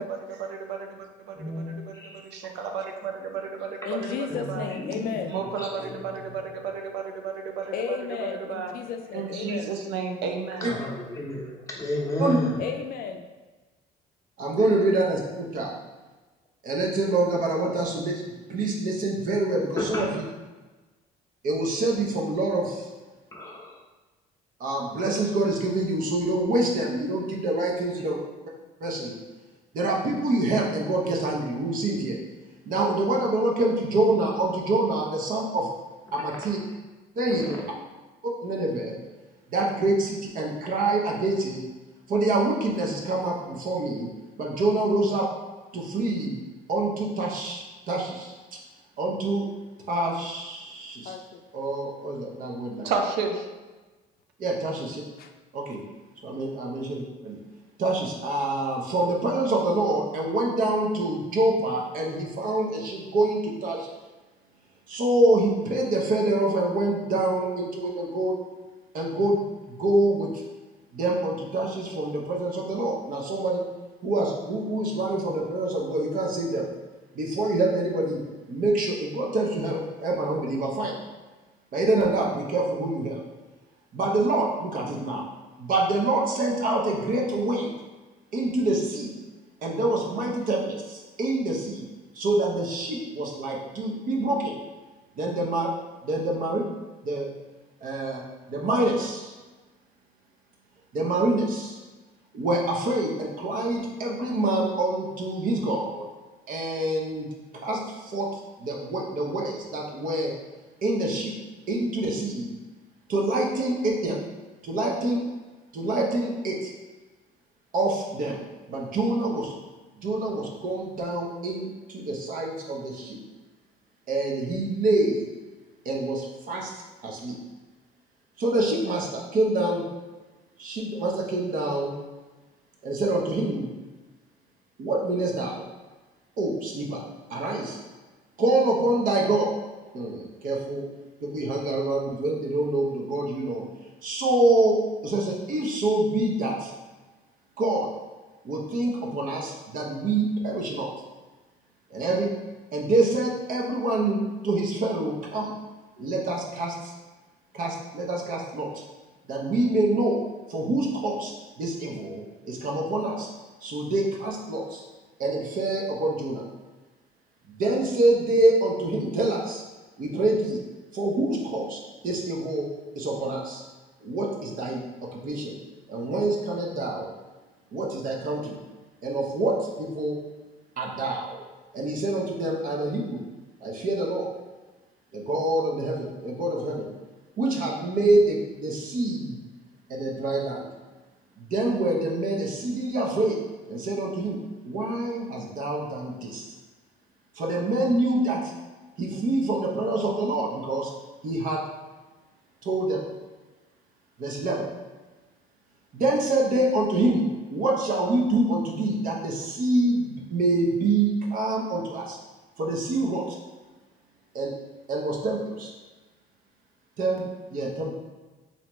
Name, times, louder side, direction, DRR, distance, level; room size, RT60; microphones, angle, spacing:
voice 1, 0.0-4.7 5.3-8.0 8.5-8.7 9.1-10.7 52.8-53.5, right 5 dB, 90° right, 3 dB, 0.5 m, -32 dB
voice 2, 1.3-2.2 4.3-6.2 10.6-12.6 14.6-14.8 19.8-20.2 23.3-23.8 36.1-36.2 37.4-37.6, left 1 dB, 20° left, -3 dB, 0.8 m, -33 dB
voice 3, 3.9-5.3 7.7-9.7 12.6-13.2 51.0-51.4 55.2-55.3, left 7 dB, 60° left, 6 dB, 0.4 m, -33 dB
voice 4, 14.4-15.7 16.6-18.2 18.5-20.1 21.4-22.9 24.6-28.2 28.8-29.2 29.7-32.2 32.6-35.7 36.1-36.6 37.2-37.5 38.4-39.0 39.5-41.6 42.1-44.1 44.4-45.3 45.7-46.4 46.7-48.3 49.0-49.5 49.9-51.1 51.5-52.8 54.4-55.0 55.5-55.8 56.2-57.4 57.8-63.9 64.9-68.3 68.9-69.4 69.8-70.4 70.9-73.6 74.0-76.7 77.1-78.2 78.5-80.9 81.7-83.2 83.9-85.3 85.6-87.7 88.3-89.1 89.6-91.9 92.1-94.6 95.2-95.7 96.0-96.6 97.0-97.3 97.8-98.2 98.5-99.3 100.9-101.8 102.3-106.0 106.5-107.3 107.6-110.3 110.8-111.3 111.7-112.5 113.1-114.2 114.6-115.2 115.7-116.7 117.7-118.4 118.7-119.5 120.0-123.2 124.1-125.3 125.8-126.7 127.0-127.4 128.4-129.9 130.6-132.0 132.8-133.7 134.8-135.6 136.4-137.0 137.3-137.8 138.4-139.6 139.9-140.8 141.2-143.6 144.0-144.8 145.0-146.7 147.6-147.9 148.4-150.9 151.9-152.3 152.7-155.5 156.0-156.9 157.5-158.7 159.3-160.2 160.5-163.3 163.6-164.8 165.2-166.4 167.5-169.6 170.0-170.6 170.9-172.7 173.0-173.6 174.0-174.8 175.1-175.6 175.9-177.1 177.7-178.6 179.0-180.2 180.8-181.4 181.7-183.2 183.6-184.3 185.1-186.9 187.4-189.4 189.9-190.7 191.4-193.3 193.7-194.4 194.7-196.4 197.4-198.5 199.0-200.9 201.2-201.6 202.6-203.0 204.2-204.7 205.9-212.2 212.6-213.4 214.3-214.5 214.9-215.7 217.0-217.9, right 2 dB, 55° right, -1 dB, 0.8 m, -26 dB
3.3 x 2.7 x 3.0 m, 1.2 s
cardioid pair, 110°, 17 cm